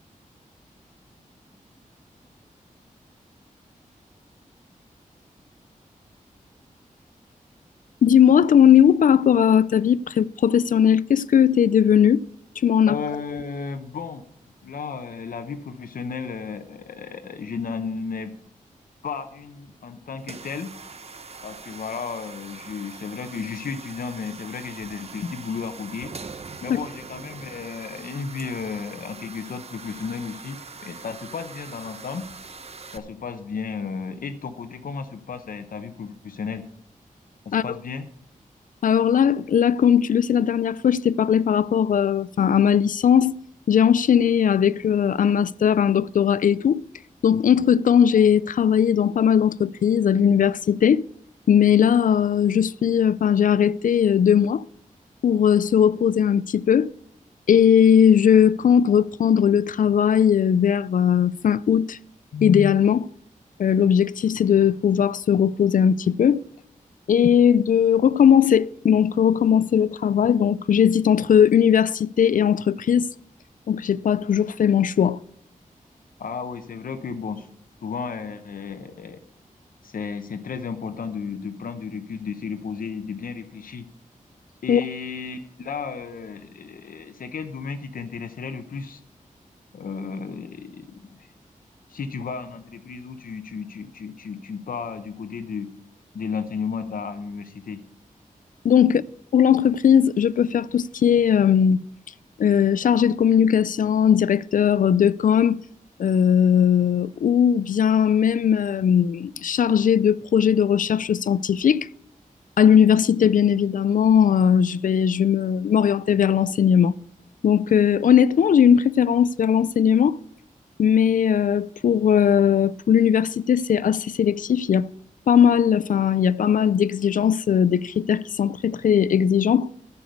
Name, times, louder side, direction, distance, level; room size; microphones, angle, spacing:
voice 1, 8.0-12.2 12.6-13.0 26.7-26.8 37.5-37.6 38.8-43.3 43.7-46.8 47.2-51.0 51.5-54.6 55.2-56.9 57.5-62.0 62.3-63.1 63.6-66.4 67.1-73.1 73.7-75.2 84.7-84.8 98.6-99.0 99.3-101.8 102.4-105.6 106.0-111.9 112.6-117.0 117.4-120.2 120.8-124.9 125.3-129.7, left 8 dB, 70° left, 0.4 m, -18 dB
voice 2, 12.9-14.2 14.6-18.3 19.0-20.7 21.4-26.1 26.6-32.3 32.9-36.6 37.4-38.1 76.2-77.5 77.8-79.2 79.8-83.9 84.6-89.0 89.7-91.3 91.9-95.7 96.1-97.8, left 5 dB, 90° left, 0.9 m, -33 dB
sound 1, 20.2-33.0, right 4 dB, 50° right, 0.8 m, -42 dB
10.0 x 6.9 x 8.1 m
wide cardioid pair, 135°, 14 cm